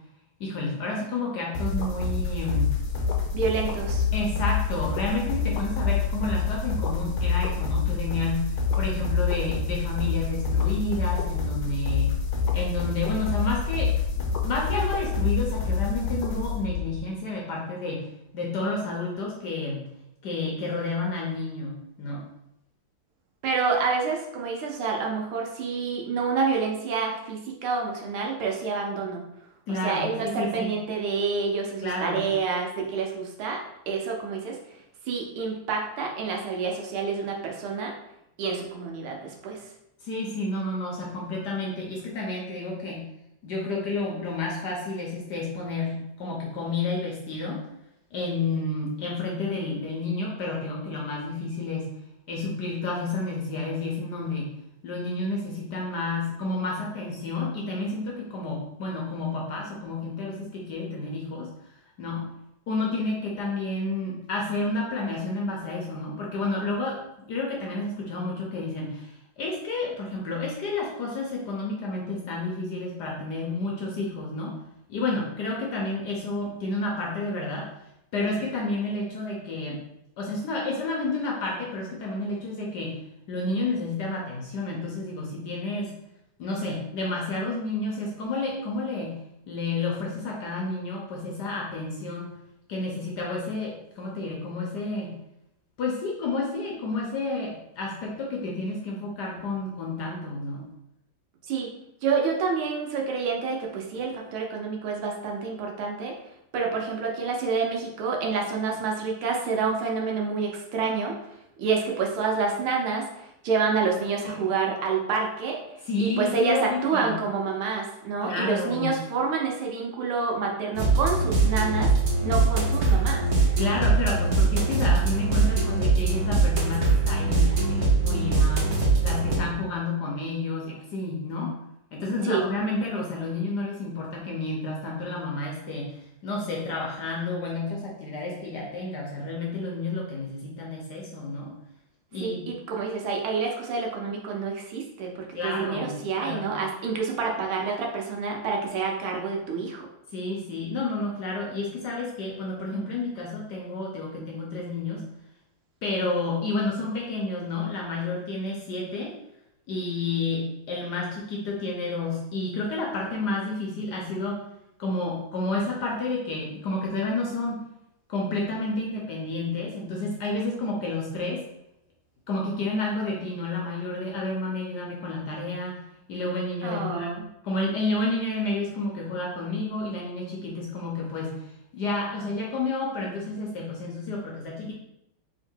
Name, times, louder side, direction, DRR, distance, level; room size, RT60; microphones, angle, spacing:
voice 1, 0.4-2.7 4.1-12.1 12.5-18.1 18.3-19.8 20.2-22.3 29.7-30.7 31.8-32.2 40.0-43.1 43.4-47.6 48.1-51.9 52.3-54.5 54.8-61.5 62.0-62.3 62.7-67.0 67.3-74.6 74.9-77.7 78.1-79.8 80.2-83.0 83.3-85.9 86.4-89.2 89.5-92.4 92.7-95.2 95.8-100.7 114.2-114.4 115.9-117.2 118.2-119.0 123.6-128.7 129.0-131.6 131.9-141.6 142.1-142.5 145.3-146.5 150.1-155.1 155.8-159.1 159.7-164.4 164.8-167.6 168.1-171.4 172.3-175.8 176.1-177.1 177.4-184.7, left 2 dB, 65° left, -2 dB, 1.1 m, -30 dB
sound 1, 1.5-17.0, left 5 dB, 85° left, 1.6 m, -27 dB
voice 2, 3.3-4.0 23.4-29.2 29.7-34.6 35.1-37.9 38.4-39.6 101.5-101.7 102.0-106.1 106.5-111.1 111.6-115.6 116.0-121.9 122.2-123.2 132.2-132.4 142.2-149.9 176.6-177.2, right 5 dB, 80° right, 0 dB, 1.6 m, -28 dB
sound 2, 120.7-129.4, right 3 dB, 60° right, 0.7 m, -22 dB
3.7 x 2.9 x 4.4 m, 0.82 s
omnidirectional pair, 2.3 m